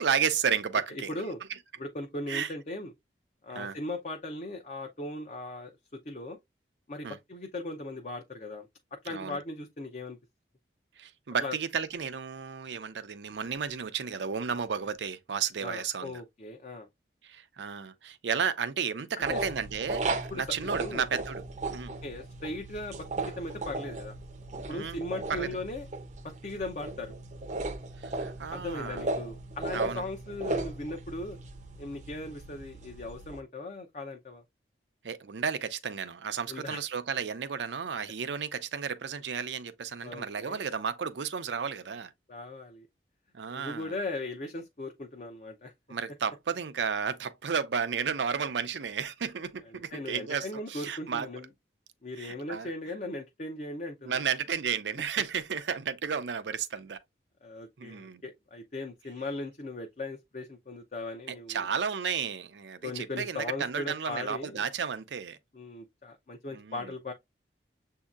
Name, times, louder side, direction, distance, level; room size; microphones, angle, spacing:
voice 1, 0.0-1.2 1.5-1.6 2.3-2.5 3.5-3.8 7.0-7.2 9.1-9.4 11.0-16.2 17.2-21.4 21.7-21.9 24.7-25.0 25.3-25.6 28.0-29.0 29.7-30.0 35.0-42.1 43.3-43.9 45.9-51.3 52.2-52.7 54.0-57.0 57.8-58.2 61.3-65.4 66.5-66.9, right 6 dB, 85° right, 0.6 m, -33 dB
voice 2, 1.1-1.4 1.8-2.9 3.4-5.7 6.1-6.4 6.9-8.7 9.0-10.2 11.4-11.6 15.6-16.9 19.3-19.5 20.3-20.4 20.8-21.0 22.0-24.2 24.7-25.9 26.4-27.1 28.5-31.4 31.8-34.4 36.5-36.8 40.0-40.6 42.3-42.9 43.5-45.7 49.9-51.5 52.0-54.2 57.4-61.6 62.8-64.6 65.5-67.1, left 2 dB, 45° left, 0.6 m, -38 dB
sound 1, 19.2-33.4, right 2 dB, 40° right, 0.6 m, -37 dB
7.1 x 2.8 x 2.4 m
head